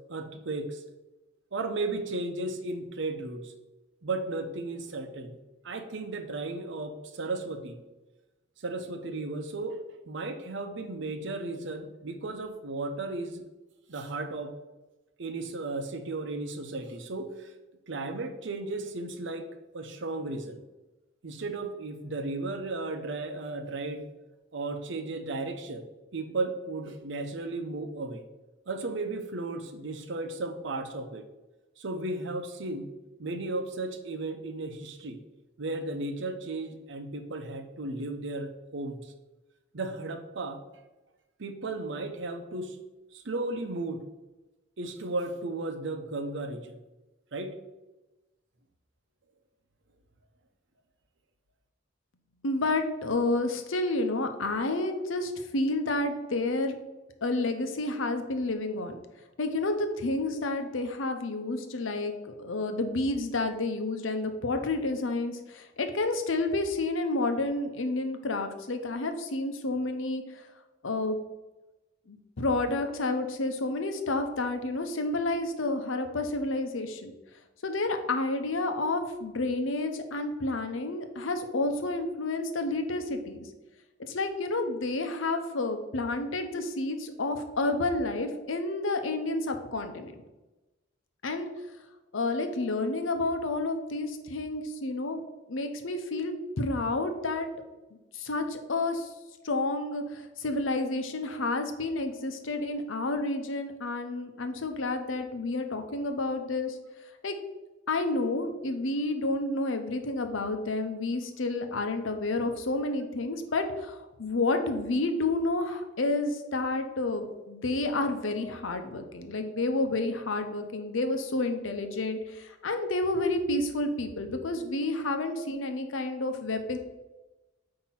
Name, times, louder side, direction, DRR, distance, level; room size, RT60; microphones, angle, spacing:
voice 1, 0.1-0.8 1.5-3.5 4.0-5.3 5.6-7.8 8.6-9.8 10.1-13.4 13.9-14.5 15.2-17.5 17.9-19.5 19.7-20.6 21.2-24.0 24.5-25.8 26.1-28.2 28.7-31.2 31.8-32.9 33.2-35.2 35.6-39.1 39.7-40.6 41.4-42.8 43.1-44.0 44.8-46.8 47.3-47.6, right 2 dB, 65° right, 7 dB, 0.8 m, -34 dB
voice 2, 52.4-56.7 57.2-59.0 59.4-70.5 70.8-71.2 72.1-77.1 77.6-83.5 84.1-90.2 91.2-91.5 92.1-95.2 95.5-97.5 98.1-99.1 99.4-106.8 107.2-107.4 107.9-126.8, left 2 dB, 90° left, 7 dB, 0.8 m, -30 dB
8.4 x 2.9 x 5.6 m, 1.1 s
head